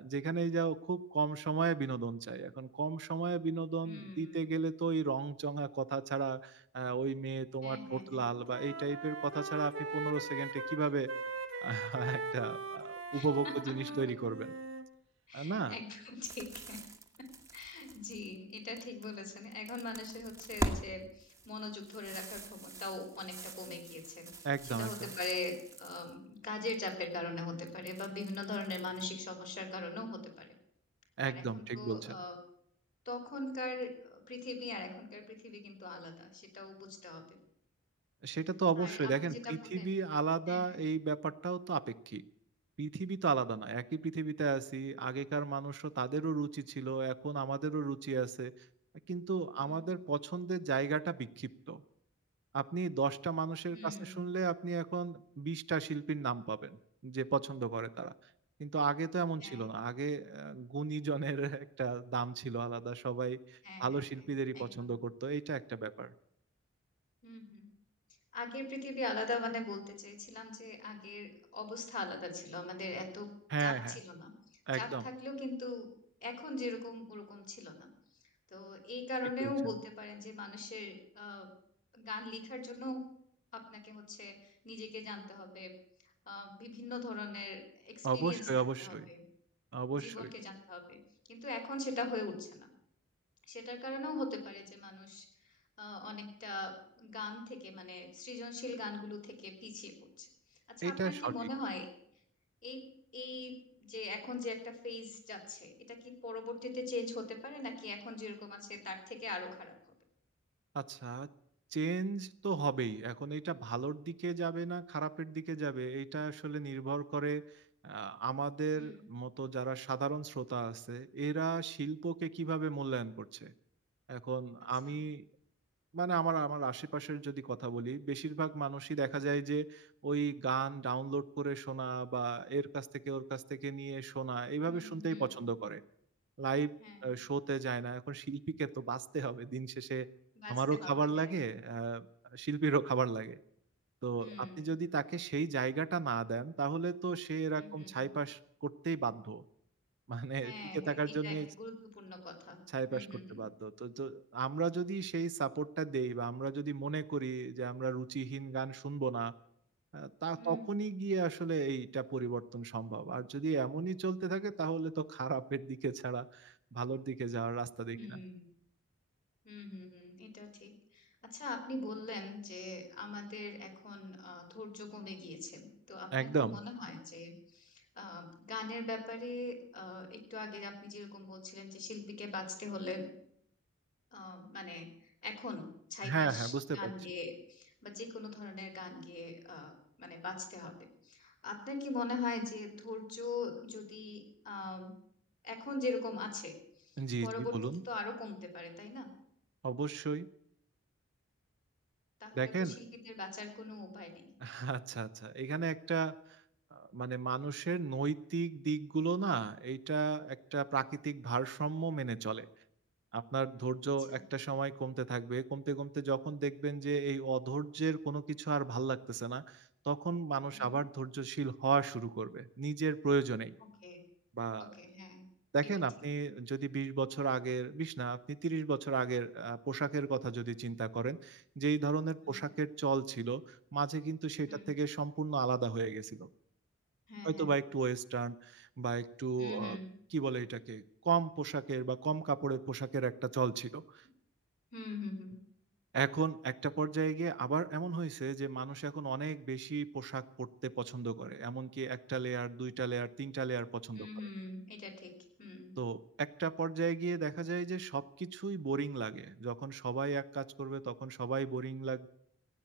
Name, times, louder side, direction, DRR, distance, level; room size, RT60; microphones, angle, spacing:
voice 1, 0.0-11.1 11.6-14.5 15.3-15.8 24.4-25.1 31.2-32.2 38.2-42.2 42.8-48.5 49.1-51.8 52.5-56.8 57.0-58.1 58.6-66.1 73.5-74.0 74.7-75.0 79.4-79.5 88.0-89.1 89.7-90.3 100.8-101.3 110.7-111.3 111.7-117.4 117.8-123.5 124.1-125.2 125.9-135.8 136.4-136.7 137.0-140.1 140.5-142.1 142.3-143.4 144.0-149.4 150.1-151.5 152.7-159.3 159.9-168.2 176.1-176.6 186.0-186.9 197.0-197.8 199.6-200.3 202.3-202.7 204.4-206.1 206.7-212.5 213.1-223.6 224.3-224.7 225.5-236.3 237.2-239.8 240.1-244.0 245.9-254.1 255.8-262.1, right 5 dB, 60° right, 15 dB, 0.5 m, -35 dB
voice 2, 3.8-4.4 7.6-8.3 13.1-13.8 15.3-16.8 17.2-24.3 24.8-30.5 31.2-32.4 33.0-37.4 38.8-39.9 40.5-40.8 49.6-49.8 53.7-54.3 59.4-59.7 63.6-64.0 64.5-64.9 67.2-67.7 68.3-73.3 73.6-74.3 74.7-75.9 76.2-77.9 78.5-81.5 81.9-83.0 83.5-85.8 86.3-88.5 88.8-89.2 90.0-91.0 91.3-92.7 93.5-95.3 95.8-100.3 100.8-101.9 102.6-102.8 103.1-109.7 118.7-119.0 124.9-125.0 134.6-135.3 136.8-137.0 140.4-141.4 144.2-144.7 147.6-148.2 150.4-152.6 152.9-153.4 160.3-160.7 167.9-168.5 169.4-183.1 184.1-184.9 185.2-190.8 191.0-194.9 195.4-196.5 197.2-197.6 197.8-199.1 202.2-204.3 214.1-214.2 220.5-220.8 223.8-224.0 224.6-225.2 232.2-232.4 234.5-234.7 237.1-237.5 239.4-239.9 244.7-245.4 254.0-255.1 255.4-255.7, left 2 dB, 40° left, 6 dB, 3.0 m, -42 dB
Wind instrument woodwind instrument, 7.6-8.0 8.3-14.9, right 3 dB, 80° right, 1.4 m, -40 dB
sound 1, 16.2-19.1 19.4-20.8 21.2-26.1 26.4-27.0 27.7-29.0, right 1 dB, 15° right, 1.2 m, -43 dB
16.5 x 9.0 x 8.3 m, 0.67 s
head